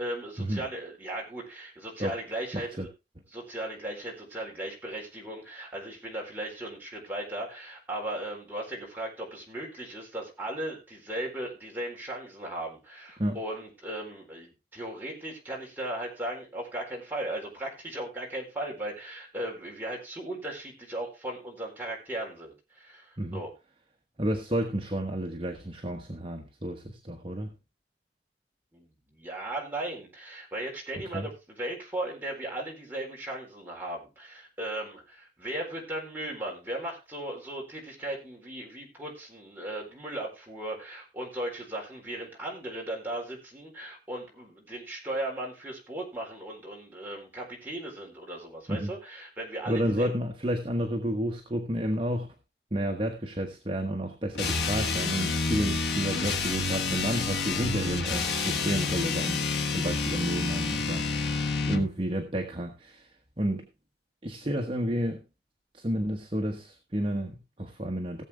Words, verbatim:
Ähm, Mhm. soziale, ja gut, soziale Doch, macht Gleichheit, Sinn. soziale Gleichheit, soziale Gleichberechtigung. Also ich bin da vielleicht schon einen Schritt weiter. Aber ähm, du hast ja gefragt, ob es möglich ist, dass alle dieselbe, dieselben Chancen haben. Ja. Und ähm, theoretisch kann ich da halt sagen, auf gar keinen Fall. Also praktisch auf gar keinen Fall, weil äh, wir halt zu unterschiedlich auch von unseren Charakteren sind. Mhm. So. Aber es sollten schon alle die gleichen Chancen haben. So ist es doch, oder? Ja, nein. Weil jetzt stell dir mal Okay. eine Welt vor, in der wir alle dieselben Chancen haben. Ähm, wer wird dann Müllmann? Wer macht so, so Tätigkeiten wie, wie Putzen, äh, die Müllabfuhr und solche Sachen, während andere dann da sitzen und äh, den Steuermann fürs Boot machen und, und ähm, Kapitäne sind oder sowas, weißt du? Mhm. Wenn wir Aber alle dann dieselben. sollten vielleicht andere Berufsgruppen eben auch mehr wertgeschätzt werden und auch besser bezahlt werden. Und viele dieser Jobs, die du gerade genannt hast, die sind ja eben auch systemrelevant. Zum Beispiel der Müllmann oder irgendwie der Bäcker. Und ich sehe das irgendwie zumindest so, dass wir in einer, auch vor allem in der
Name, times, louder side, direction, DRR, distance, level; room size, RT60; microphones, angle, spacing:
voice 1, 0.0-2.9 3.3-23.5 28.7-50.1, right 1 dB, 10° right, -2 dB, 4.1 m, -37 dB
voice 2, 2.5-2.9 13.2-13.4 23.2-23.4 24.2-27.5 31.1-31.3 48.7-48.9 49.7-52.3 52.7-63.1 63.4-63.7 64.2-65.2 65.7-68.2, equal, 30° right, 2 dB, 1.2 m, -31 dB
sound 1, 54.3-61.9, left 4 dB, 70° left, 1.5 m, -29 dB
17.0 x 7.6 x 3.5 m, 0.28 s
head